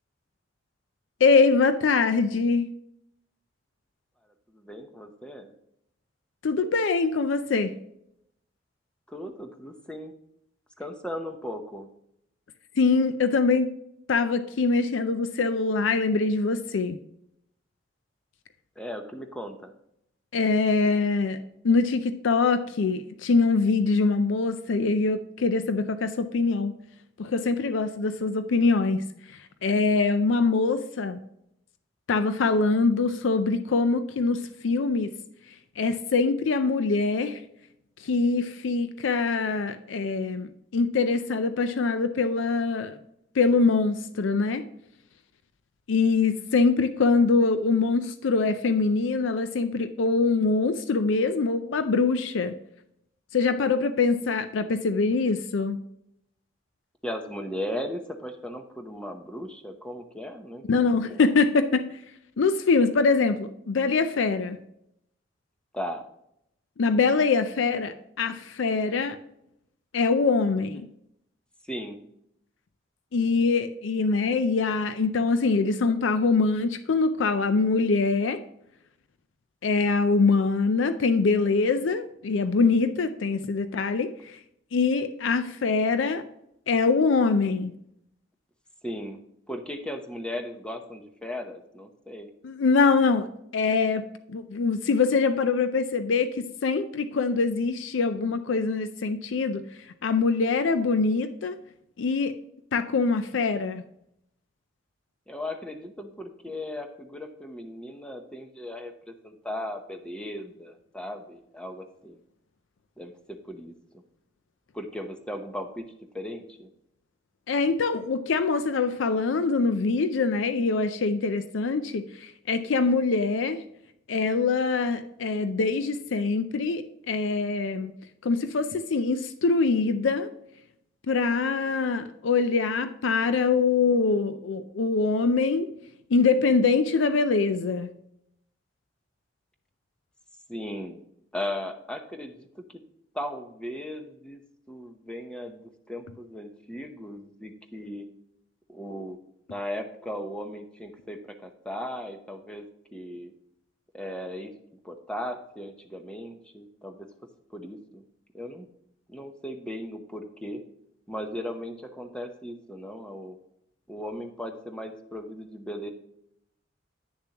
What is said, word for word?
Ei, boa tarde. Cara, tudo bem com você? Tudo bem com você? Tudo, tudo sim. Descansando um pouco. Sim, eu também estava aqui mexendo no celular e lembrei de você. É, o que me conta? É, no TikTok tinha um vídeo de uma moça e aí eu queria saber qual que é a sua opinião, porque eu sempre gosto das suas opiniões. É, uma moça estava falando sobre como que nos filmes é sempre a mulher que fica é, interessada, apaixonada pela, pelo monstro, né? E sempre quando o monstro é feminino, ela é sempre ou um monstro mesmo, ou uma bruxa. Você já parou para pensar, para perceber isso? Que as mulheres se apaixonam por uma bruxa? Como que é? Não Não, não. entendi. Nos filmes, por exemplo, Bela e a Fera. Tá. Na Bela e a Fera, a fera é o homem. Sim. E, e, né, e a, então, assim, eles são um par romântico no qual a mulher é a humana, tem beleza e é bonita, tem esse detalhe, e a fera é o homem. Sim. Por que que as mulheres gostam de feras? Não sei. Não, não. É, se você já parou para perceber que sempre quando existe alguma coisa nesse sentido, a mulher é bonita e tá com uma fera. Eu acredito porque a figura feminina tende a representar a beleza, sabe? Algo assim. Deve ser por isso. Porque você tem algum palpite diferente? É, então, o que a moça estava falando no vídeo, né, e eu achei interessante, é que a mulher, ela, é, desde sempre, é como se fosse assim, instruída para olhar para o, o, o homem independente da beleza. Sim, ah, acredito que talvez isso venha dos tempos antigos e que o, na época o homem tinha que sair para caçar e talvez que era isso que importasse antigamente, talvez fosse por isso. Eu não, não sei bem o porquê, mas geralmente acontece isso, não? O, o homem pode ser mais desprovido de beleza.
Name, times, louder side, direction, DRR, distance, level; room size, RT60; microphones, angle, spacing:
voice 1, 1.2-2.7 6.4-7.7 12.8-13.7 14.1-17.0 20.3-26.7 27.2-29.0 29.3-31.2 32.1-35.1 35.8-37.4 38.0-43.0 43.4-44.6 45.9-52.5 53.3-55.8 60.7-62.0 62.4-64.6 66.8-69.2 69.9-70.9 73.1-78.4 79.6-84.4 84.7-86.2 86.7-87.7 92.4-93.3 93.5-94.0 94.3-99.6 100.0-101.6 102.0-102.3 102.7-103.8 117.5-123.6 124.1-127.9 128.2-130.3 131.1-135.7 136.1-137.9, left 4 dB, 90° left, 11 dB, 0.5 m, -24 dB
voice 2, 4.5-5.5 9.1-10.1 10.8-11.9 18.8-19.7 57.0-61.2 65.7-66.1 71.6-72.0 88.8-89.2 89.5-92.3 105.3-112.2 113.0-113.7 114.7-115.9 116.1-116.7 140.5-141.0 141.3-142.8 143.1-144.4 144.7-148.1 148.7-149.2 149.5-152.7 152.9-153.3 153.9-154.5 154.8-157.1 157.5-158.0 158.3-158.7 159.1-160.6 161.1-163.4 163.9-165.9, left 1 dB, 5° left, 5 dB, 0.8 m, -37 dB
9.6 x 6.8 x 2.9 m, 0.76 s
head